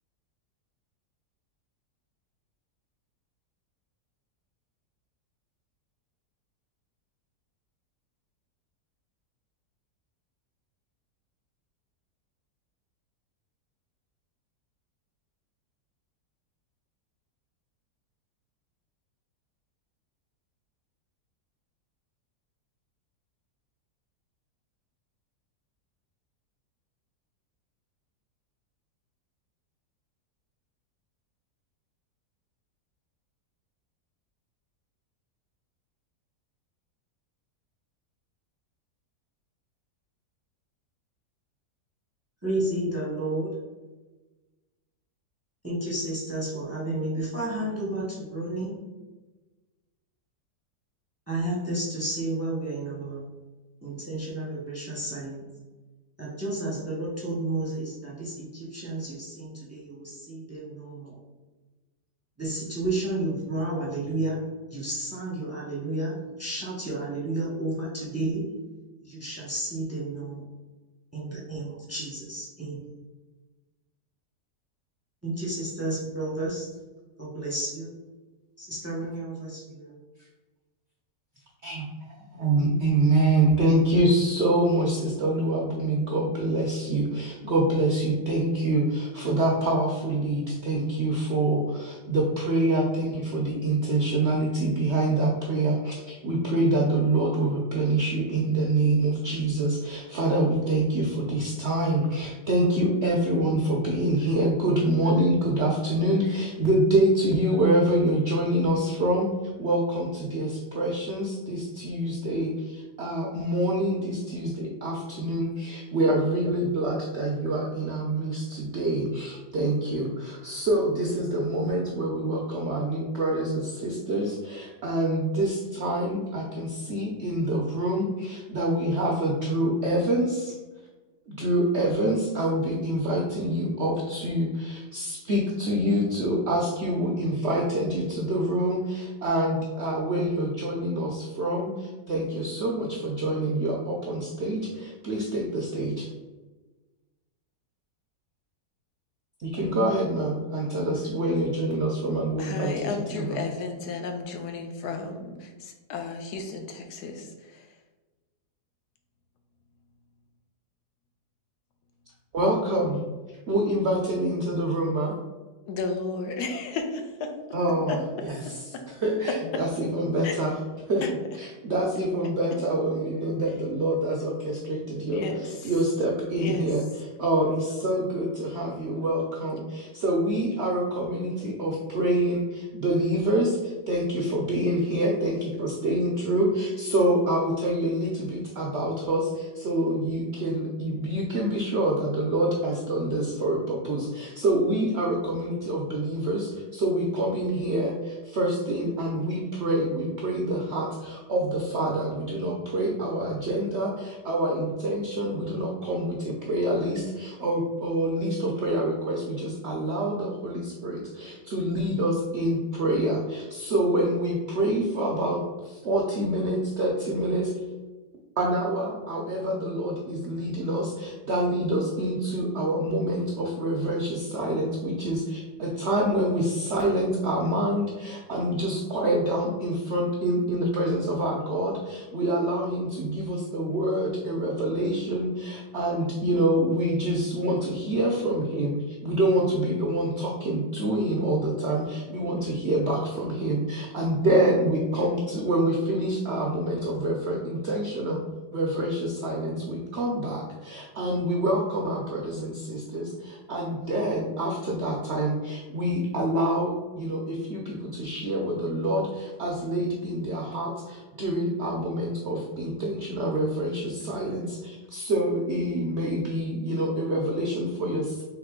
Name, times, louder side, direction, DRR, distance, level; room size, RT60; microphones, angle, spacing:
voice 1, 42.4-43.5 45.6-48.8 51.3-53.3 53.8-55.5 56.2-61.2 62.4-64.4 64.7-68.5 69.0-70.4 71.1-72.8 75.2-76.7 77.2-77.9 78.6-79.9, right 2 dB, 15° right, -4 dB, 0.6 m, -31 dB
voice 2, 81.6-109.3 109.6-130.6 131.3-146.1 149.4-153.4 162.3-163.0 163.3-165.2 167.5-168.6 169.0-170.5 170.9-217.5 218.4-248.2 248.5-268.2, right 1 dB, 70° right, -1 dB, 0.6 m, -26 dB
voice 3, 152.4-157.7 165.7-167.3 167.9-168.0 169.4-169.5 170.2-170.4 171.0-171.1 175.1-175.7 176.4-176.7 179.6-179.7 252.3-252.5, left 3 dB, 75° left, 4 dB, 1.1 m, -33 dB
4.0 x 3.3 x 3.6 m, 1.2 s
omnidirectional pair, 1.8 m